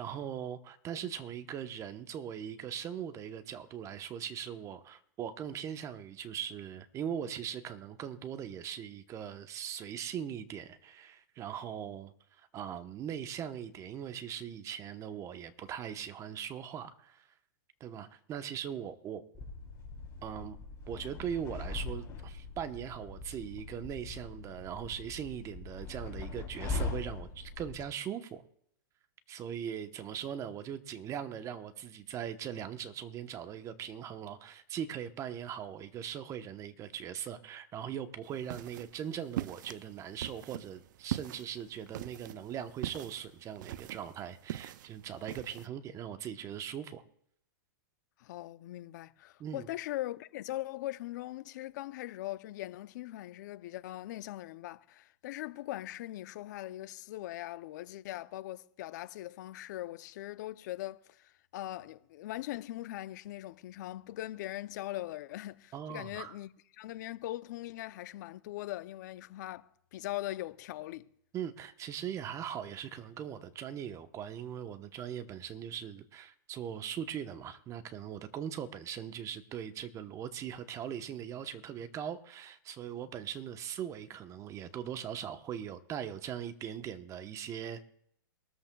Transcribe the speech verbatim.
然后，但是从一个人作为一个生物的一个角度来说，其实我我更偏向于就是，因为我其实可能更多的也是一个随性一点，然后啊、呃内向一点，因为其实以前的我也不太喜欢说话，对吧？那其实我我嗯，我觉得对于我来说，扮演好我自己一个内向的，然后随性一点的这样的一个角色，会让我更加舒服。所以怎么说呢？我就尽量的让我自己在这两者中间找到一个平衡咯，既可以扮演好我一个社会人的一个角色，然后又不会让那个真正的我觉得难受，或者甚至是觉得那个能量会受损这样的一个状态，就找到一个平衡点，让我自己觉得舒服。好，我明白。我嗯但是我跟你交流过程中，其实刚开始时候就也能听出来你是一个比较内向的人吧。但是不管是你说话的一个思维啊、逻辑啊，包括表达自己的方式，我其实都觉得，呃，完全听不出来你是那种平常不跟别人交流的人。就感觉哦，你平常跟别人沟通应该还是蛮多的，因为你说话比较的有条理。嗯，其实也还好，也是可能跟我的专业有关，因为我的专业本身就是做数据的嘛，那可能我的工作本身就是对这个逻辑和条理性的要求特别高，所以我本身的思维可能也多多少少会有带有这样一点点的一些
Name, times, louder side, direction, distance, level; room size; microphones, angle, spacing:
voice 1, 0.0-17.3 17.8-19.2 20.2-20.6 20.9-28.4 29.3-47.0 49.4-49.7 65.7-66.4 71.3-87.8, right 9 dB, 30° right, 1.0 m, -40 dB
sound 1, 19.3-27.8, left 3 dB, 30° left, 3.5 m, -41 dB
sound 2, 38.3-45.7, right 13 dB, 60° right, 0.5 m, -42 dB
voice 2, 48.2-71.1, left 15 dB, 55° left, 0.6 m, -41 dB
22.5 x 13.5 x 2.3 m
hypercardioid pair, 120°, 11 cm